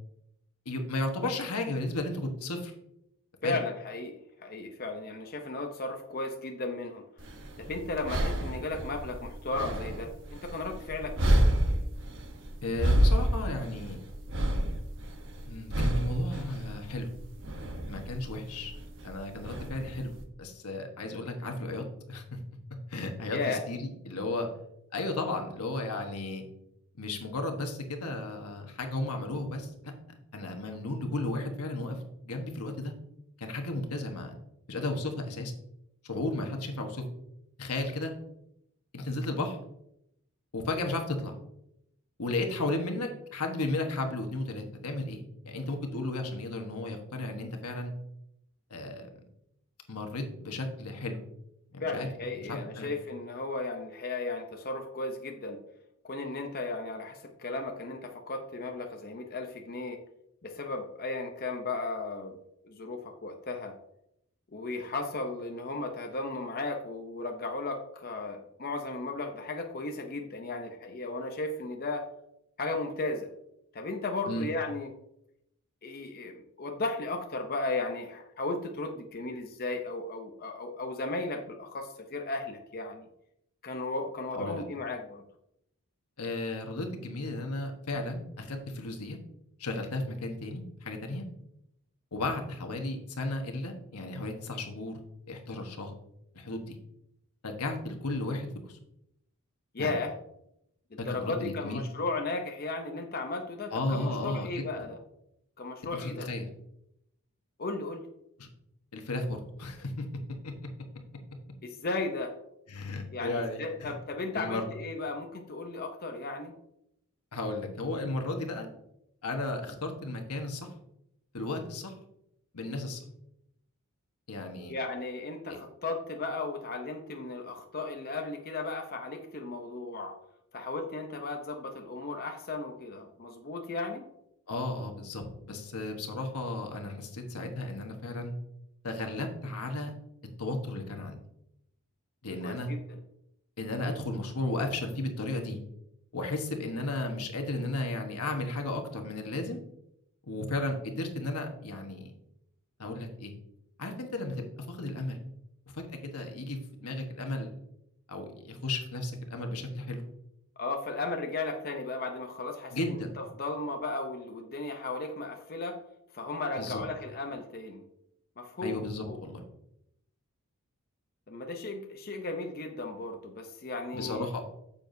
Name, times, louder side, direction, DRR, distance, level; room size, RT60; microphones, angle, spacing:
voice 1, 0.6-2.7 3.4-3.6 12.6-14.0 15.5-17.1 17.9-18.7 19.0-20.1 20.4-22.4 22.9-24.5 24.9-26.4 27.0-29.9 30.3-32.9 33.4-34.4 34.7-35.5 36.0-37.0 37.6-38.1 38.9-39.6 40.5-41.3 42.2-47.9 48.7-49.1 49.9-51.2 51.7-52.1 52.4-52.9 74.3-74.5 84.3-84.6 86.2-89.2 89.6-91.3 92.1-95.0 95.3-95.9 96.3-96.7 97.4-98.8 99.8-99.9 101.1-101.8 103.7-104.9 105.9-106.5 108.4-108.5 108.9-110.0 110.4-110.5 112.7-113.9 114.3-114.7 117.3-118.7 119.2-120.7 121.3-121.9 122.5-123.0 124.3-124.7 125.5-125.6 134.5-138.3 138.8-139.9 140.4-141.2 142.2-142.7 143.6-145.6 146.1-149.6 150.3-152.1 152.8-153.3 153.8-155.2 155.7-157.5 158.1-160.0 162.7-163.1 166.6-166.8 168.6-169.4 173.9-174.4, left 2 dB, 85° left, 4 dB, 1.3 m, -34 dB
voice 2, 3.4-7.0 7.6-11.4 23.3-23.6 51.8-55.6 56.0-60.0 60.4-62.4 62.6-63.7 64.5-72.1 72.6-73.3 73.7-74.9 75.8-83.1 83.6-85.2 99.7-100.1 100.9-105.0 105.6-106.3 107.6-108.0 111.6-112.3 113.1-116.5 124.7-130.2 130.5-134.1 142.3-142.8 160.6-165.8 166.1-167.8 168.4-169.2 171.3-174.2, left 3 dB, 45° left, 3 dB, 0.7 m, -35 dB
sound 1, 7.2-20.2, equal, 55° right, 1.1 m, -30 dB
9.0 x 7.0 x 2.7 m, 0.79 s
head